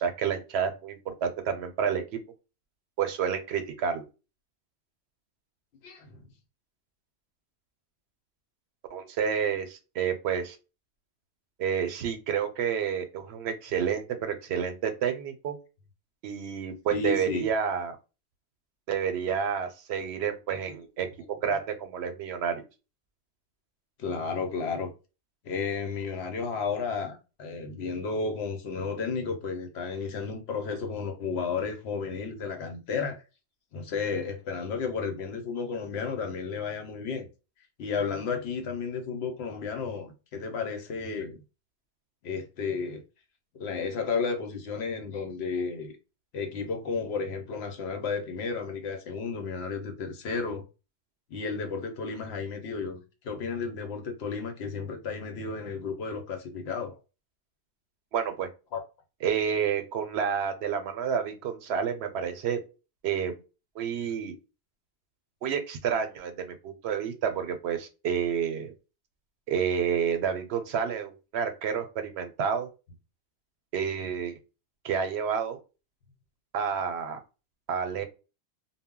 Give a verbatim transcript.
sabes que la hinchada es muy importante también para el equipo, pues suelen criticarlo. Entonces, eh, pues eh, sí, creo que es un excelente, pero excelente técnico y pues Sí, sí. debería, debería seguir en, pues, en equipos grandes como los Millonarios. Claro, claro. Eh, Millonarios ahora, eh, viendo con su nuevo técnico, pues está iniciando un proceso con los jugadores juveniles de la cantera. Entonces, esperando que por el bien del fútbol colombiano también le vaya muy bien. Y hablando aquí también de fútbol colombiano, ¿qué te parece este, la- esa tabla de posiciones en donde equipos como por ejemplo Nacional va de primero, América de segundo, Millonarios de tercero y el Deportes Tolima es ahí metido? Yo, ¿qué opinan del Deportes Tolima que siempre está ahí metido en el grupo de los clasificados? Bueno, pues eh, con la de la mano de David González me parece eh, muy, muy extraño desde mi punto de vista, porque pues eh, eh, David González es un arquero experimentado eh, que ha llevado a, a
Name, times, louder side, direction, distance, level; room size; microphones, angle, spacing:
voice 1, 0.0-2.2 3.0-4.0 8.9-10.6 11.6-15.6 16.2-18.0 18.9-22.6 58.1-58.5 59.2-62.6 63.0-63.3 63.8-64.4 65.4-68.7 69.5-72.7 73.7-74.4 74.8-75.6 76.5-77.2 77.7-78.1, right 7 dB, 85° right, 0.8 m, -29 dB
voice 2, 5.8-6.2 16.9-17.5 20.6-20.7 24.0-24.9 25.4-33.2 33.7-37.3 37.8-41.4 42.2-43.0 43.5-45.9 46.3-50.6 51.3-56.9 58.7-58.8, left 5 dB, 80° left, 0.9 m, -33 dB
2.2 x 2.0 x 3.6 m
omnidirectional pair, 1.1 m